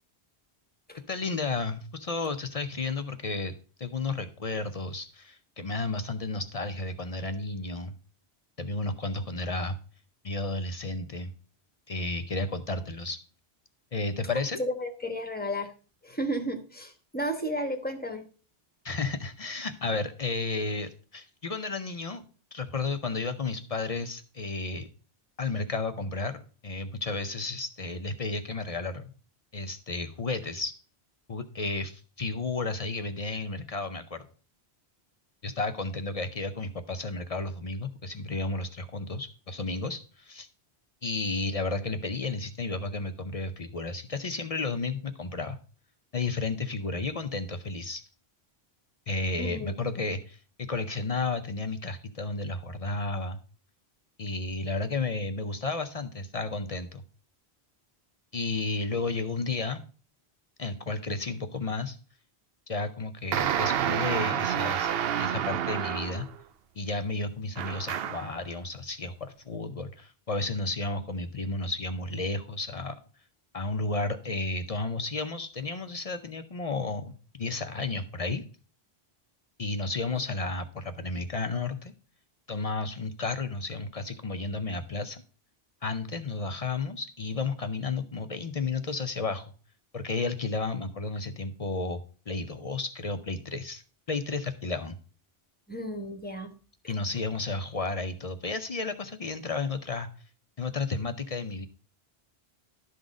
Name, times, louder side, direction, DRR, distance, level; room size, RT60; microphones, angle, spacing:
voice 1, 1.1-3.5 3.8-7.9 8.6-9.8 10.2-11.3 11.9-13.2 13.9-14.6 18.8-22.2 22.5-24.9 25.4-29.1 29.5-30.7 31.3-34.2 35.4-40.5 41.0-45.6 46.1-48.0 49.1-53.4 54.2-57.0 58.3-59.8 60.6-62.0 62.7-64.9 65.2-66.3 66.8-73.0 73.5-78.4 79.6-81.9 82.5-85.2 85.8-89.5 89.9-92.0 92.3-93.8 94.1-95.0 96.9-100.1 100.6-101.7, left 3 dB, 40° left, 8 dB, 0.6 m, -32 dB
voice 2, 14.6-15.7 16.0-18.2 49.4-49.7 95.7-96.5 96.8-96.9, equal, 10° left, 5 dB, 1.0 m, -33 dB
sound 1, 63.3-66.3 67.6-68.4, right 9 dB, 70° right, 0.8 m, -29 dB
11.5 x 3.9 x 4.9 m, 0.39 s
omnidirectional pair, 1.1 m